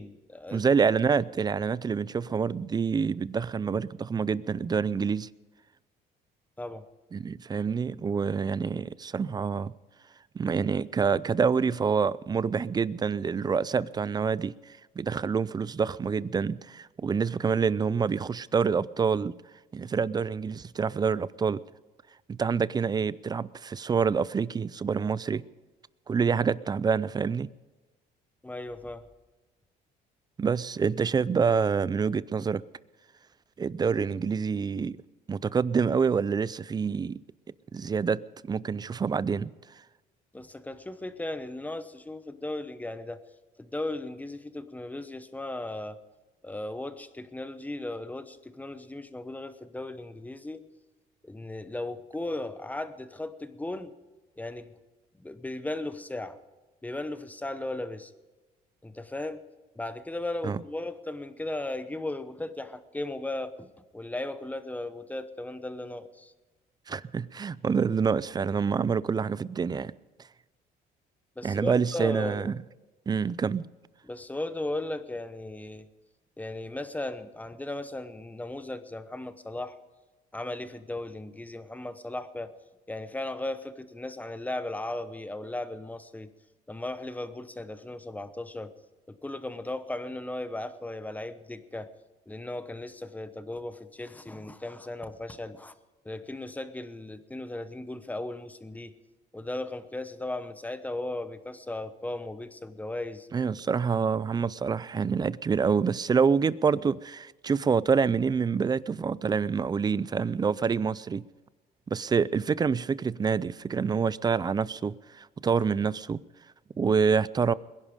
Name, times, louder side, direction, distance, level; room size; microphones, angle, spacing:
voice 1, 0.0-0.6 6.6-6.8 28.4-29.0 40.3-43.2 43.6-46.0 46.4-50.6 51.2-53.9 54.4-54.7 55.2-56.4 56.8-58.1 58.8-59.4 59.8-63.7 63.9-66.3 71.4-72.5 74.1-75.9 76.4-79.8 80.3-82.5 82.9-86.3 86.7-88.7 89.1-91.9 92.3-95.7 96.0-98.9 99.3-103.3, left 2 dB, 10° left, 0.9 m, -36 dB
voice 2, 0.5-5.3 7.1-9.7 10.3-19.3 19.7-21.6 22.3-25.4 26.1-27.5 30.4-32.6 33.6-35.0 35.3-37.2 37.7-39.5 60.4-60.6 66.9-69.9 71.4-72.6 73.1-73.6 103.3-111.2 111.9-116.2 116.8-117.5, right 5 dB, 25° right, 0.4 m, -27 dB
21.5 x 11.0 x 5.1 m
cardioid pair, 110°, 17 cm